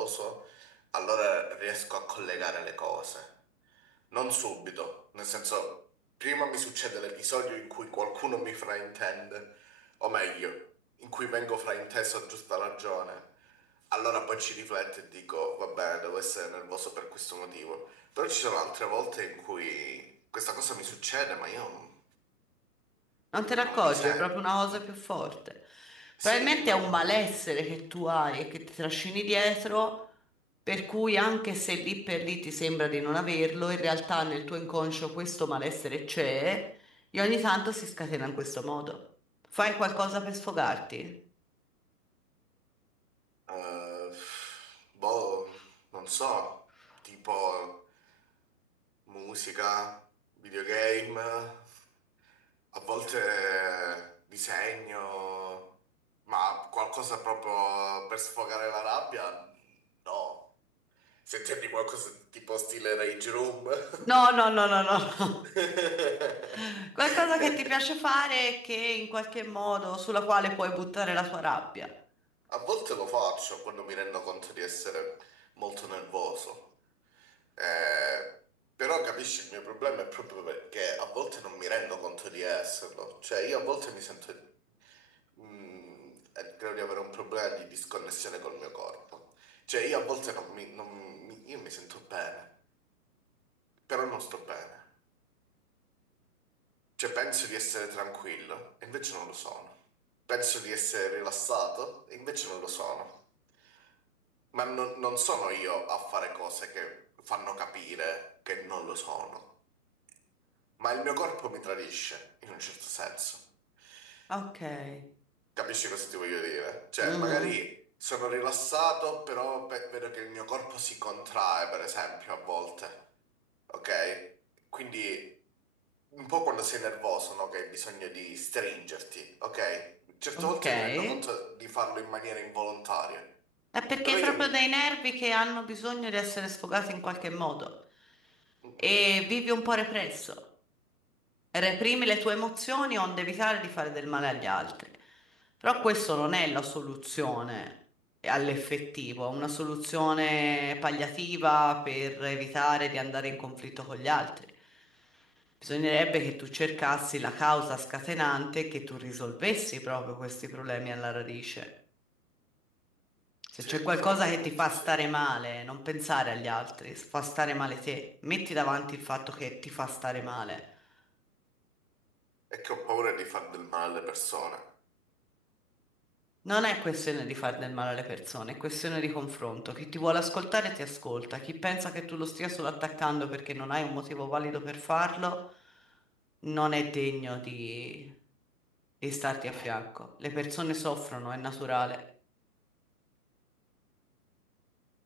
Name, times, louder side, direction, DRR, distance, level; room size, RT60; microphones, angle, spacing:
voice 1, 0.0-3.3 4.1-5.7 6.2-10.6 11.0-13.2 13.9-20.1 20.3-21.9 23.6-24.3 26.2-27.2 43.5-45.6 45.9-46.6 47.0-47.7 49.1-50.0 50.4-51.8 52.7-55.6 56.3-59.4 60.1-60.4 61.3-64.1 65.2-65.3 65.6-66.6 67.0-67.6 72.5-76.6 77.2-78.3 78.8-84.4 84.8-85.1 85.4-92.5 93.9-94.8 97.0-99.7 100.3-103.1 103.6-103.8 104.5-106.9 107.3-109.4 110.8-113.4 113.8-114.3 115.6-117.7 118.0-123.0 123.7-124.2 124.7-125.3 126.1-129.9 130.2-133.2 134.1-134.5 138.6-138.7 163.6-164.4 164.8-165.0 172.5-174.6, right 8 dB, 45° right, 7 dB, 3.6 m, -34 dB
voice 2, 23.3-25.4 25.7-29.9 30.7-36.6 37.1-39.0 39.5-41.1 64.1-65.4 66.6-71.9 114.3-115.0 117.0-117.5 130.4-131.2 133.7-137.7 138.8-140.3 141.5-144.7 145.6-147.7 148.2-154.5 155.6-161.7 163.5-170.6 176.4-185.4 186.4-188.1 189.0-192.0, left 1 dB, ahead, 4 dB, 1.9 m, -30 dB
25.5 x 10.5 x 4.6 m, 0.40 s
figure-of-eight pair, 140°, 47 cm